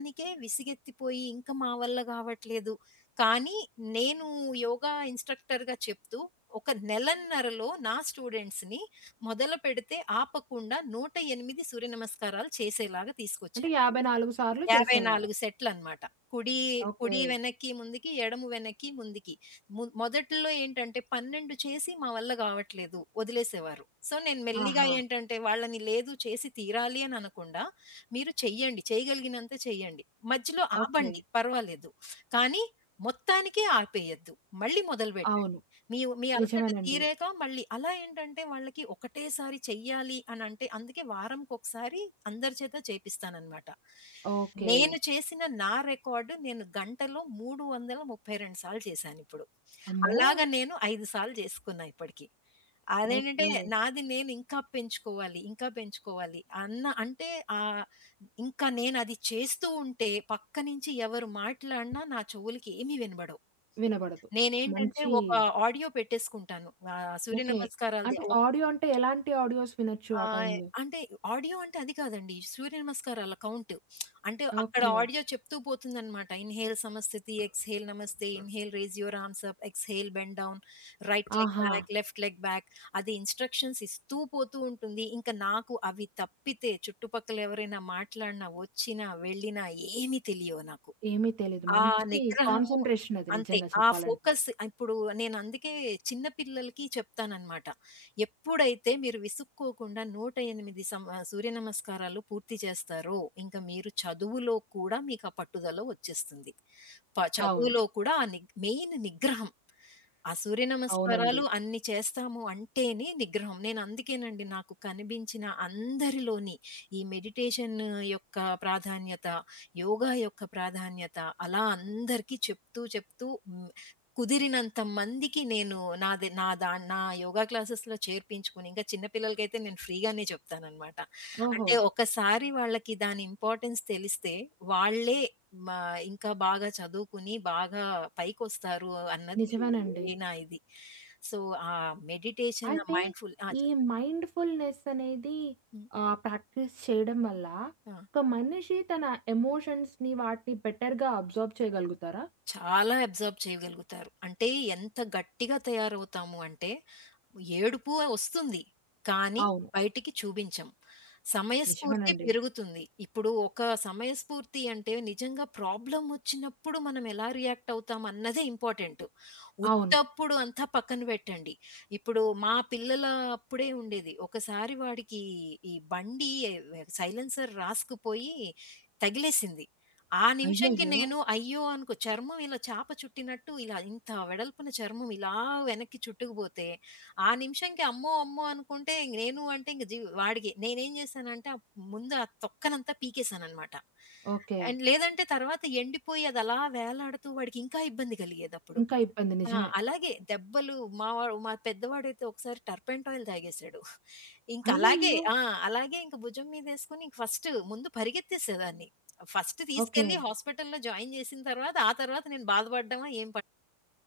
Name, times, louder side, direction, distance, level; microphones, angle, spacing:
voice 1, 0.0-2.8 3.2-13.6 14.7-16.0 16.3-32.7 33.0-35.3 35.9-36.5 36.9-44.3 44.6-49.4 49.8-52.3 52.9-58.1 58.4-63.4 64.3-68.3 70.1-90.8 91.7-92.9 93.3-109.5 109.8-143.5 145.7-145.9 147.9-148.1 152.5-158.6 159.0-162.9 163.1-179.7 180.1-192.3 192.6-194.3 194.6-198.8 199.4-208.9 209.3-213.4, left 3 dB, 30° left, 2.8 m, -33 dB
voice 2, 13.6-15.2 16.8-17.4 24.6-25.0 30.8-31.2 35.2-35.6 36.4-37.0 44.2-44.9 49.9-50.4 53.1-53.7 63.8-64.2 64.7-65.4 67.3-67.7 68.0-70.7 74.5-75.1 81.3-81.9 91.0-94.2 107.4-107.7 110.9-111.4 131.4-131.8 139.3-140.1 142.6-143.1 143.5-145.5 145.9-147.7 148.1-152.3 159.4-159.7 161.7-162.3 169.6-170.0 180.4-181.1 194.3-194.7 198.8-199.7 204.6-205.3 209.8-210.2, right 5 dB, 65° right, 5.3 m, -31 dB
omnidirectional pair, 3.5 m